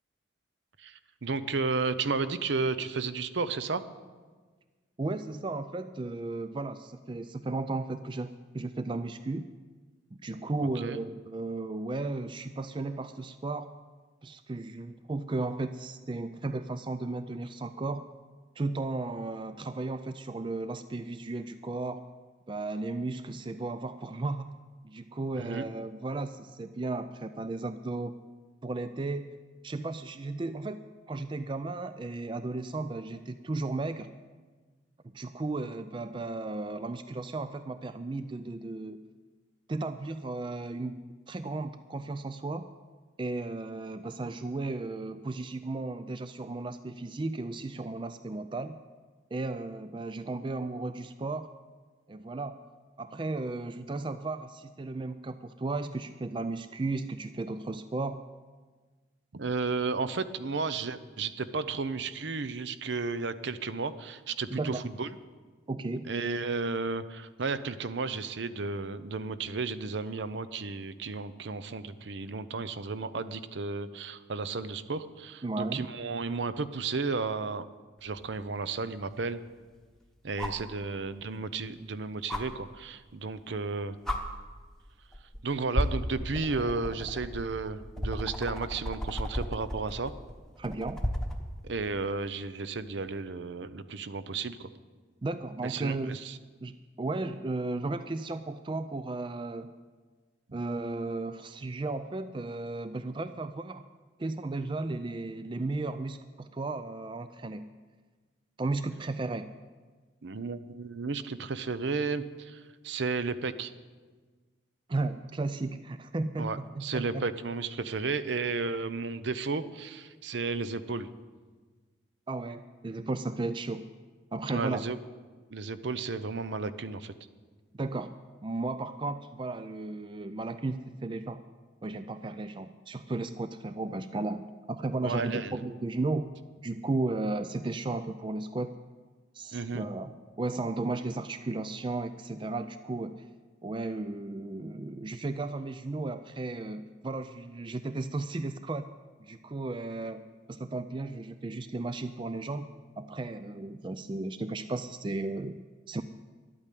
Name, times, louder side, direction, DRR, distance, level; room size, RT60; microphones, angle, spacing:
voice 1, 0.8-3.8 10.8-11.0 25.3-25.6 59.3-65.1 66.1-77.7 78.0-79.4 80.2-84.0 85.4-90.1 91.6-94.7 95.6-96.4 110.2-113.7 116.4-121.1 124.5-125.0 125.5-127.1 135.0-135.5 139.5-139.9, right 4 dB, 70° right, 13 dB, 0.7 m, -33 dB
voice 2, 5.0-9.5 10.2-13.7 14.2-18.0 18.6-22.0 22.5-24.6 24.8-28.1 28.6-29.3 29.6-30.8 31.1-34.1 35.1-39.0 39.7-42.7 43.2-48.8 49.3-51.5 52.1-52.6 53.0-58.2 64.5-64.8 65.7-66.1 75.4-75.8 90.6-91.0 95.2-96.2 96.6-99.7 100.5-103.8 104.2-107.7 108.6-109.5 114.9-117.2 122.3-123.9 124.3-124.8 127.7-128.1 128.4-131.4 131.8-136.3 136.6-138.7 139.3-140.1 140.4-143.2 143.6-148.8 149.2-150.2 150.5-152.7 153.0-155.6 155.9-156.0, right 2 dB, 25° right, 11 dB, 0.4 m, -34 dB
sound 1, 78.2-78.3 80.4-80.7 82.3-82.4 83.6-83.7 84.0-84.2 85.1-85.4 85.7-91.4 93.1-93.2, equal, ahead, 1.0 m, -33 dB
12.0 x 8.8 x 8.3 m, 1.4 s
head